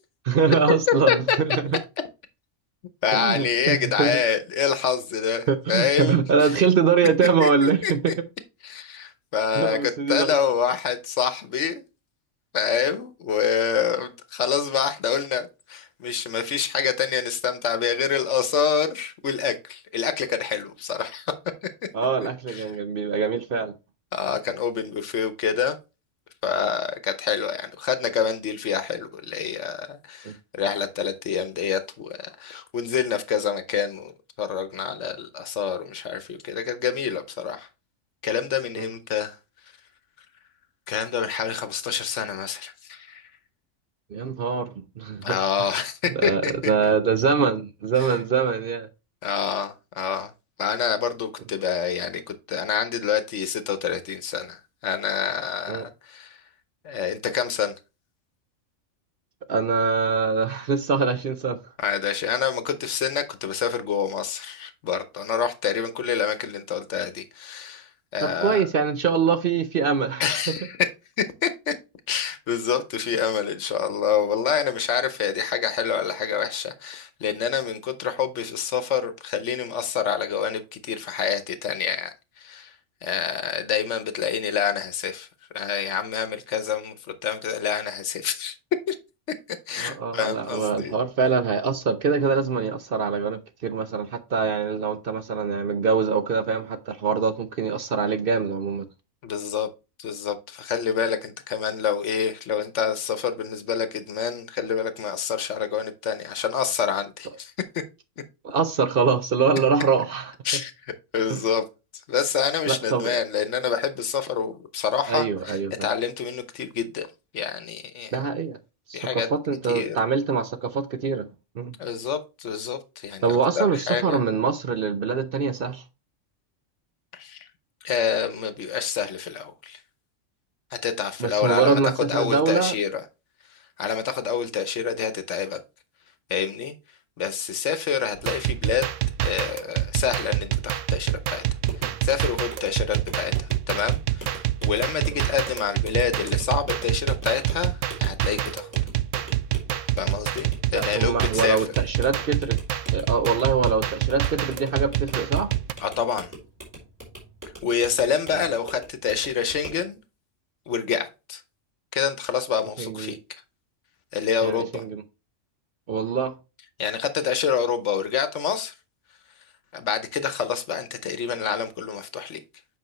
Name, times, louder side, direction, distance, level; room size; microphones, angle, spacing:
voice 1, 0.3-1.8 3.1-4.2 5.5-8.1 9.6-10.3 21.9-23.7 30.2-30.3 38.8-38.9 44.1-45.4 46.1-48.9 55.7-55.9 59.5-61.6 68.2-70.2 89.7-98.9 108.4-110.3 111.3-111.4 112.7-113.2 115.1-115.9 118.1-118.6 118.9-121.3 121.6-121.8 123.2-125.8 131.2-132.8 145.1-145.2 150.7-152.6 152.9-155.5 162.8-163.2 164.4-165.0 165.9-166.3, right 5 dB, 55° right, 0.8 m, -23 dB
voice 2, 3.0-6.5 7.4-8.1 8.6-11.8 12.5-21.3 21.6-21.7 22.5-22.6 24.1-25.8 26.4-34.1 34.4-37.7 38.2-39.4 40.9-43.2 45.2-46.5 49.2-50.3 50.6-56.4 56.8-57.7 61.8-68.6 70.2-70.8 71.2-71.8 72.1-82.7 83.0-85.3 85.5-86.9 87.2-88.6 88.9-89.0 89.7-91.0 99.2-99.7 100.0-107.5 110.4-110.7 111.1-111.6 112.1-117.1 117.3-118.2 118.9-119.3 119.7-120.0 121.8-124.2 127.1-127.5 127.8-129.8 130.7-131.8 132.1-133.0 133.8-135.6 136.3-136.7 137.2-138.9 139.2-141.4 142.0-148.7 150.0-151.6 155.8-156.3 157.6-160.0 160.7-161.4 161.9-163.4 164.1-164.8 166.8-168.7 169.7-172.4, left 7 dB, 70° left, 1.1 m, -27 dB
sound 1, 138.2-155.7, right 13 dB, 80° right, 1.0 m, -26 dB
sound 2, 141.7-159.9, equal, 15° right, 3.0 m, -42 dB
7.8 x 5.4 x 3.0 m
omnidirectional pair, 1.3 m